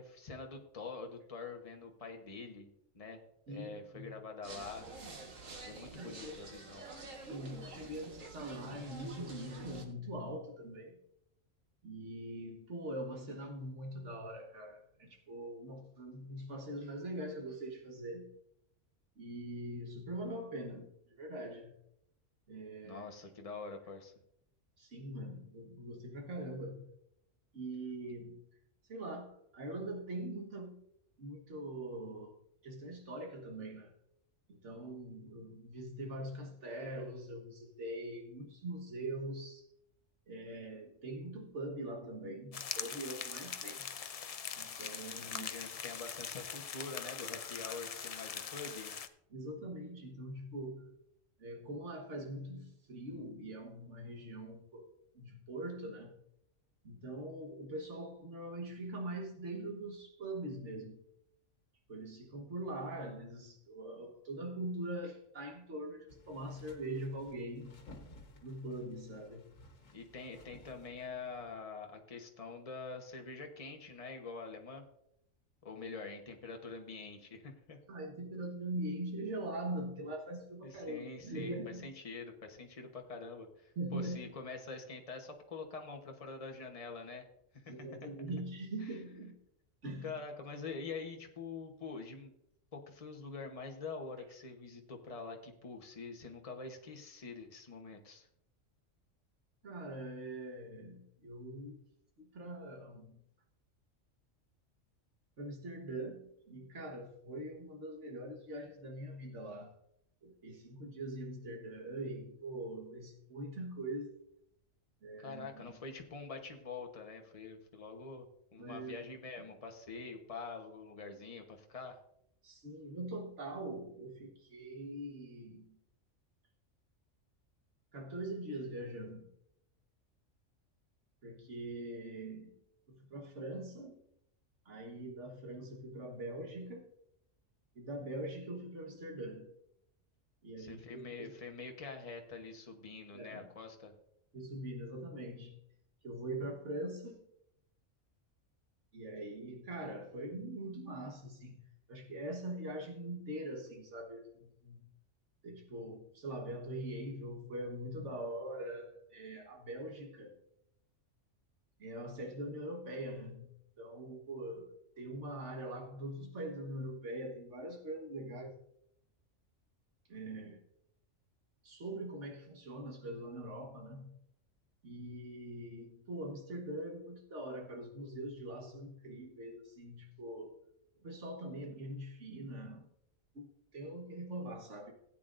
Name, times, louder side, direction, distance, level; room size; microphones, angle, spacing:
voice 1, 0.0-3.2 3.5-4.9 5.6-6.9 22.8-24.1 45.2-48.9 69.9-74.9 75.6-77.8 80.6-87.2 87.5-87.7 88.0-88.1 88.8-89.0 90.0-92.3 92.7-98.3 115.2-122.0 140.6-143.9, left 4 dB, 30° left, 1.2 m, -46 dB
voice 2, 3.5-4.1 5.9-6.4 7.3-11.0 11.8-18.3 19.2-21.8 22.5-23.1 24.8-26.9 27.5-28.4 28.9-30.8 31.2-32.4 32.6-33.9 34.5-39.7 40.3-43.9 44.6-45.5 49.3-50.9 51.4-54.9 55.2-56.2 56.8-61.0 61.9-67.8 68.4-69.6 77.9-81.9 83.8-84.2 87.7-89.4 89.8-90.1 99.6-101.8 102.2-103.2 105.4-109.7 110.2-114.2 115.0-115.8 118.6-119.0 122.4-125.8 127.9-129.3 131.2-132.6 132.9-133.9 134.7-136.9 137.8-139.5 140.4-141.3 143.1-143.5 144.3-145.6 146.0-147.2 148.9-154.8 155.4-160.3 161.8-168.6 170.1-170.6 171.6-174.2 174.8-180.5 181.0-182.9 183.4-184.9, right 1 dB, 65° right, 1.8 m, -43 dB
sound 1, 4.4-9.8, right 3 dB, 90° right, 1.8 m, -48 dB
sound 2, 42.5-49.1, left 7 dB, 65° left, 0.3 m, -42 dB
sound 3, 66.1-71.5, left 2 dB, 80° left, 1.7 m, -57 dB
16.5 x 8.7 x 2.6 m
omnidirectional pair, 1.3 m